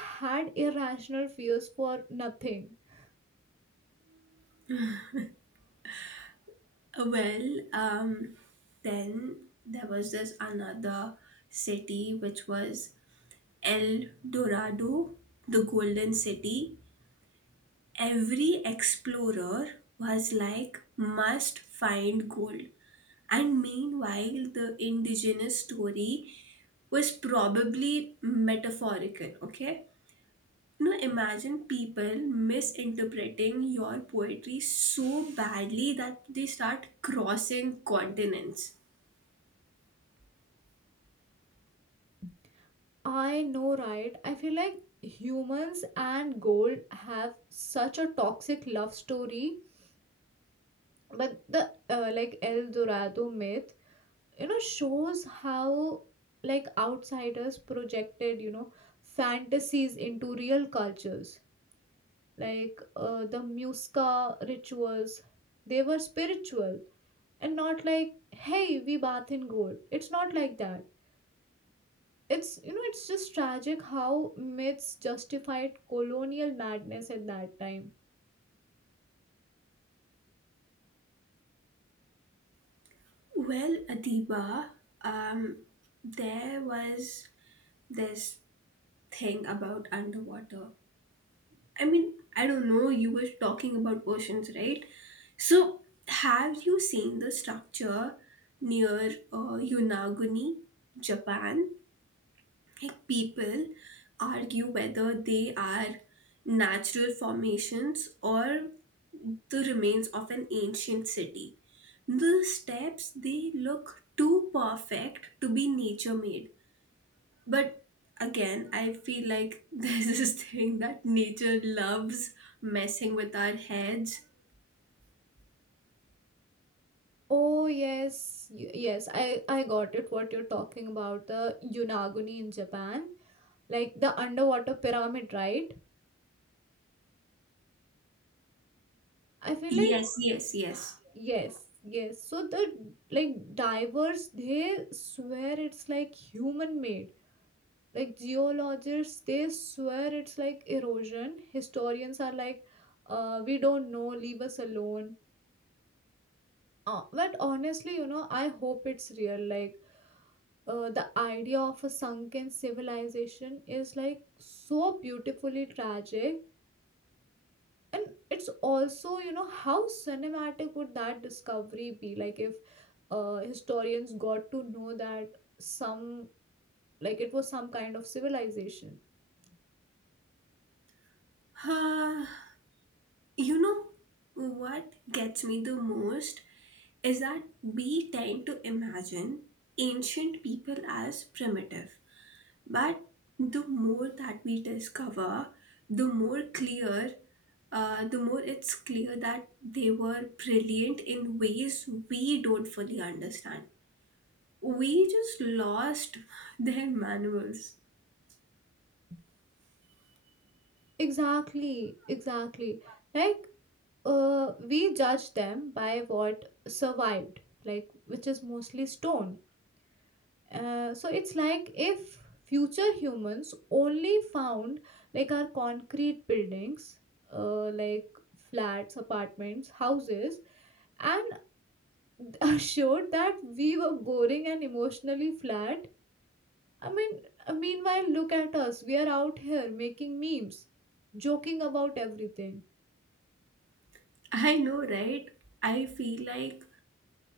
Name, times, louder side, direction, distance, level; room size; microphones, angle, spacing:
voice 1, 0.0-3.0 42.2-42.3 43.0-44.8 45.0-49.5 51.1-53.6 54.4-56.0 56.4-58.7 59.2-61.4 62.4-62.7 63.0-65.2 65.7-66.8 67.4-68.1 68.3-70.8 72.3-77.9 127.3-133.1 133.7-135.6 139.4-140.0 140.8-140.9 141.1-141.5 141.8-147.1 147.9-152.5 153.1-155.1 156.9-159.7 160.7-166.3 167.9-168.1 168.4-172.8 173.1-175.3 175.6-176.3 177.0-179.0 211.0-212.8 213.1-213.4 214.0-216.4 216.7-217.3 217.6-219.4 220.5-222.0 222.5-226.9 227.3-228.0 228.5-230.3 231.0-231.4 232.2-235.8 236.8-237.2 237.5-240.6 241.1-242.6, right 2 dB, 30° right, 1.1 m, -32 dB
voice 2, 4.7-5.3 5.8-6.3 6.9-8.3 8.8-11.1 11.5-12.9 13.6-15.1 15.5-16.8 17.9-22.7 23.3-26.5 26.9-29.8 30.8-38.7 83.3-84.7 85.0-85.6 86.0-87.3 87.9-88.3 89.1-90.7 91.8-95.8 96.1-98.2 98.6-100.6 101.0-101.7 102.8-106.0 106.4-108.7 109.2-111.5 112.1-116.5 117.5-117.8 118.2-124.2 139.7-140.9 181.6-182.5 183.4-183.9 184.4-186.3 187.0-189.4 189.8-191.9 192.3-192.4 192.7-193.0 193.4-195.5 195.9-197.2 197.7-203.6 204.6-207.7 244.3-245.3 245.6-246.7, right 1 dB, 65° right, 1.3 m, -31 dB
5.7 x 5.1 x 4.5 m
head